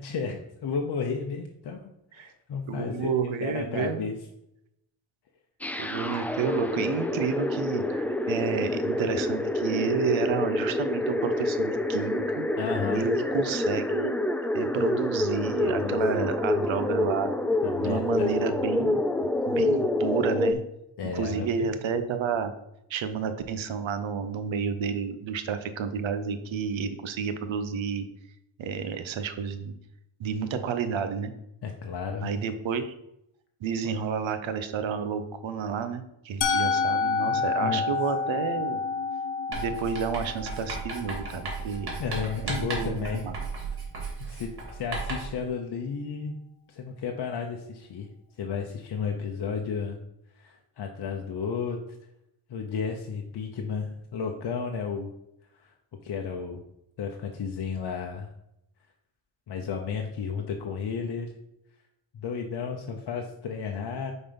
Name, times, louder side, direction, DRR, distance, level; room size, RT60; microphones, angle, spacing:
voice 1, 0.0-3.1 3.4-4.1 12.6-13.1 15.6-16.3 16.8-16.9 17.6-18.4 21.0-21.7 31.6-32.3 33.8-34.0 37.3-37.8 42.0-43.2 44.2-46.4 46.7-48.1 48.4-50.0 50.3-51.8 52.5-55.1 55.5-55.7 56.0-56.6 57.0-58.3 59.5-61.3 62.1-64.1, left 6 dB, 60° left, 2 dB, 0.8 m, -33 dB
voice 2, 2.7-4.1 5.8-12.5 12.9-14.1 14.5-17.3 17.8-19.0 19.4-20.6 21.1-22.5 22.9-28.1 28.6-29.7 30.2-31.3 32.2-32.9 33.6-38.8 39.5-42.0 42.4-43.3, right 6 dB, 80° right, 10 dB, 0.8 m, -30 dB
sound 1, 5.6-20.5, left 2 dB, 5° left, 0.3 m, -27 dB
Musical instrument, 36.4-42.3, left 5 dB, 80° left, 1.0 m, -29 dB
Writing, 39.5-45.4, right 3 dB, 55° right, 2.6 m, -35 dB
5.5 x 4.1 x 5.2 m, 0.81 s
cardioid pair, 90°, 46 cm